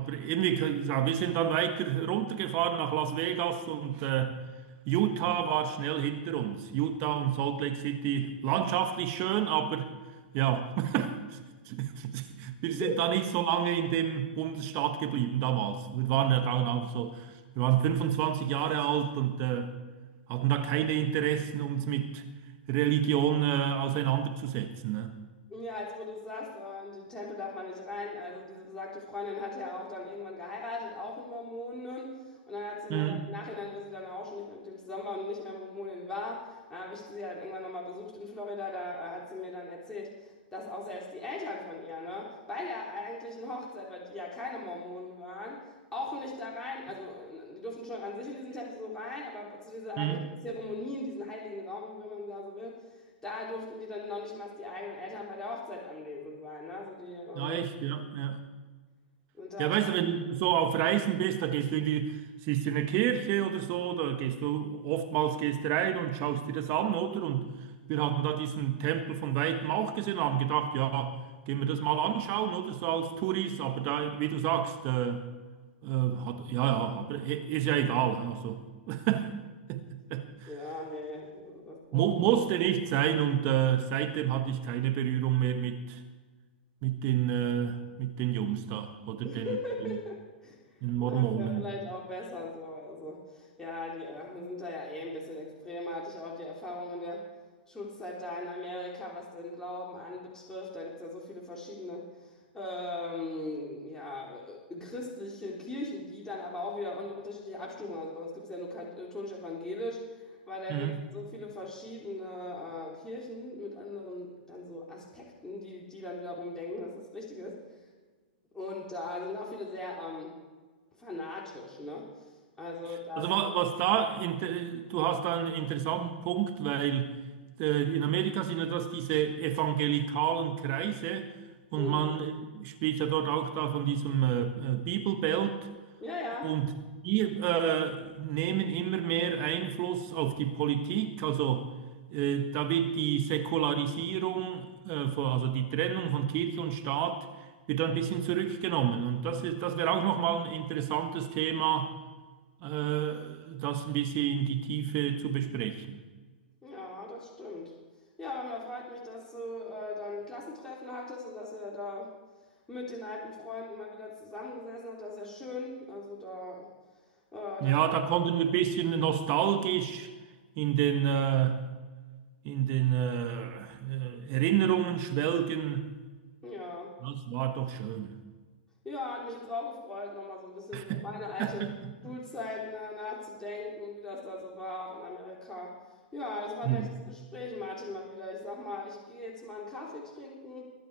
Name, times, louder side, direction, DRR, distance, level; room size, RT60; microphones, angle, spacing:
voice 1, 0.0-4.4 4.9-9.9 10.3-19.7 20.3-22.2 22.7-25.1 32.9-33.3 50.0-50.2 57.3-58.4 59.6-67.5 67.9-71.2 71.5-75.2 75.8-78.6 78.9-79.4 79.7-80.5 81.9-86.0 86.8-89.6 89.8-90.0 90.8-91.7 110.7-110.9 123.2-127.2 127.6-131.3 131.7-135.6 136.4-136.7 137.0-141.7 142.1-147.2 147.7-151.9 152.6-156.0 167.6-170.1 170.6-171.7 172.4-175.9 177.0-178.1 180.7-181.1 181.4-181.7 186.6-186.9, right 10 dB, 40° right, 8 dB, 1.4 m, -29 dB
voice 2, 12.7-13.0 25.5-52.8 53.2-57.6 59.3-59.8 60.5-60.7 80.5-82.1 89.2-90.6 91.0-97.3 97.7-117.6 118.5-120.4 121.0-122.1 122.6-123.5 131.7-132.1 136.0-136.5 156.6-157.7 158.2-162.1 162.7-166.7 167.3-168.3 176.4-176.9 178.8-181.6 182.0-185.7 186.1-190.6, left 2 dB, 10° left, -4 dB, 3.4 m, -39 dB
22.5 x 9.9 x 4.8 m, 1.3 s
hypercardioid pair, 115°, 6 cm